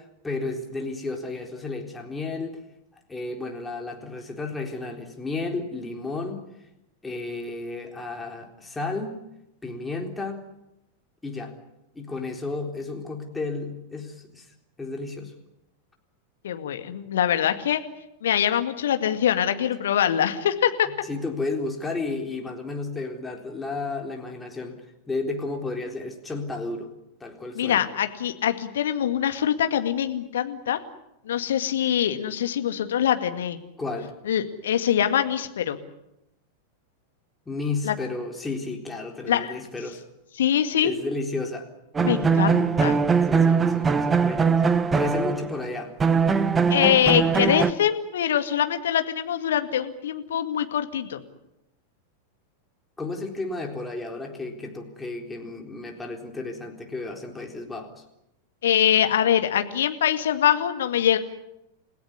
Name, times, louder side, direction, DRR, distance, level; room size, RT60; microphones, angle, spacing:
voice 1, 0.0-2.6 3.1-6.4 7.0-9.2 9.6-10.4 11.2-11.5 11.9-14.5 14.8-15.3 21.0-26.9 27.2-27.9 33.8-34.2 37.5-40.0 40.8-41.7 43.2-44.6 44.9-45.9 53.0-58.0, left 3 dB, 10° left, 2 dB, 3.9 m, -32 dB
voice 2, 16.4-17.8 18.2-20.9 27.5-30.8 31.3-33.6 34.3-35.8 37.8-37.9 39.3-39.5 40.4-40.9 42.0-43.0 46.7-51.2 58.6-61.2, left 10 dB, 60° left, 8 dB, 2.1 m, -23 dB
sound 1, 41.9-45.6 46.0-47.7, right 5 dB, 15° right, 1.2 m, -21 dB
30.0 x 17.0 x 9.8 m, 0.88 s
figure-of-eight pair, 90°, 0 cm